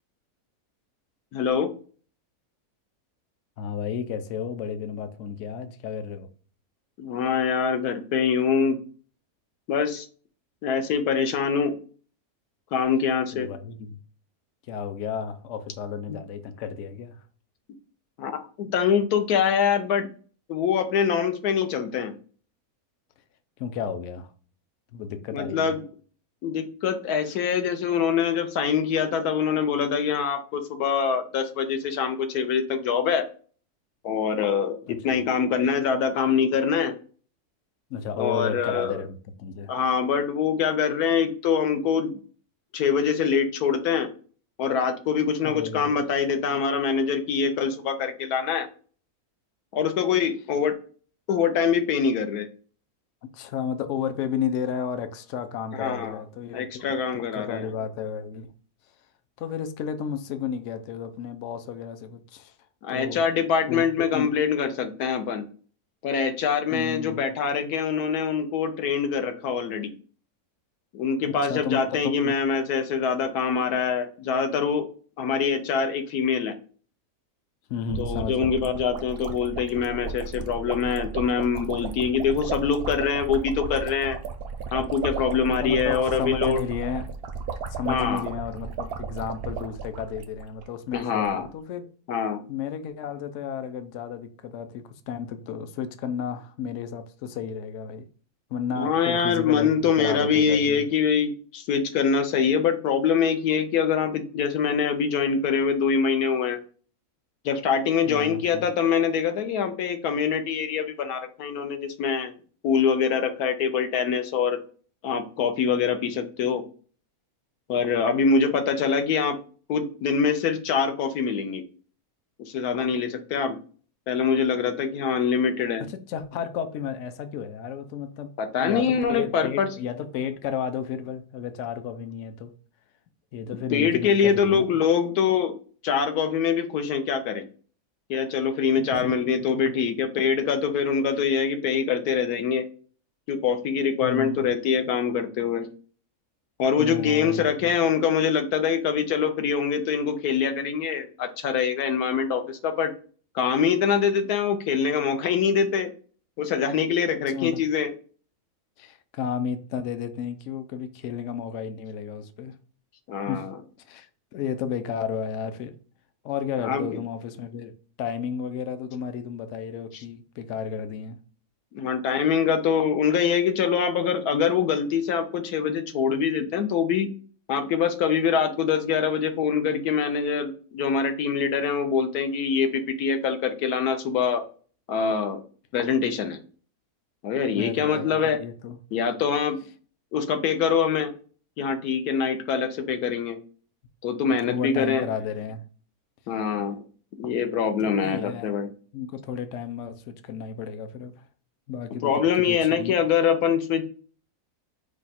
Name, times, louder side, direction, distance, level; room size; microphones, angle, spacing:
voice 1, 1.3-1.7 7.0-8.8 9.7-10.1 10.6-11.7 12.7-13.5 18.2-20.1 20.5-22.1 25.3-25.8 26.4-33.2 34.0-36.9 38.2-38.9 39.7-42.2 42.7-44.1 44.6-48.7 49.7-50.7 51.3-52.5 55.7-56.2 56.5-57.7 62.8-65.4 66.0-69.9 70.9-74.9 75.2-76.5 78.0-84.2 84.7-86.6 87.9-88.3 90.9-91.5 92.1-92.4 98.8-106.6 107.4-112.3 112.6-114.6 115.0-116.6 117.7-119.4 119.7-121.6 122.4-123.6 124.1-125.8 128.4-129.7 133.7-135.6 135.8-137.4 138.1-142.7 143.3-145.7 146.6-152.9 153.3-155.9 156.4-157.9 163.1-163.5 166.6-167.0 171.7-177.1 177.5-184.4 184.9-185.4 185.7-186.4 187.2-188.4 188.9-189.6 190.1-191.1 191.6-193.4 194.0-195.1 196.3-196.8 197.2-198.7 202.0-203.8, left 7 dB, 85° left, 1.2 m, -24 dB
voice 2, 3.6-6.3 13.3-14.0 14.7-17.2 23.6-24.3 24.9-25.8 34.9-35.0 37.9-39.7 45.4-46.0 53.3-58.5 59.4-62.5 62.9-63.3 63.7-63.8 64.1-64.3 66.7-67.2 71.2-72.4 77.7-78.8 85.5-87.0 87.7-91.9 92.5-98.1 98.5-99.7 100.0-100.9 108.1-108.6 125.9-128.3 128.6-132.5 133.3-134.7 138.8-139.3 144.0-144.5 146.8-147.7 157.3-157.6 158.8-162.6 163.3-163.4 163.9-165.7 166.2-167.7 168.0-171.2 187.5-188.8 194.3-195.6 197.8-198.5 198.9-201.1 201.7-202.9, left 7 dB, 65° left, 0.8 m, -32 dB
sound 1, 77.9-90.6 90.9-91.0 91.2-91.5, right 5 dB, 65° right, 0.6 m, -34 dB
5.0 x 2.3 x 4.1 m
omnidirectional pair, 1.6 m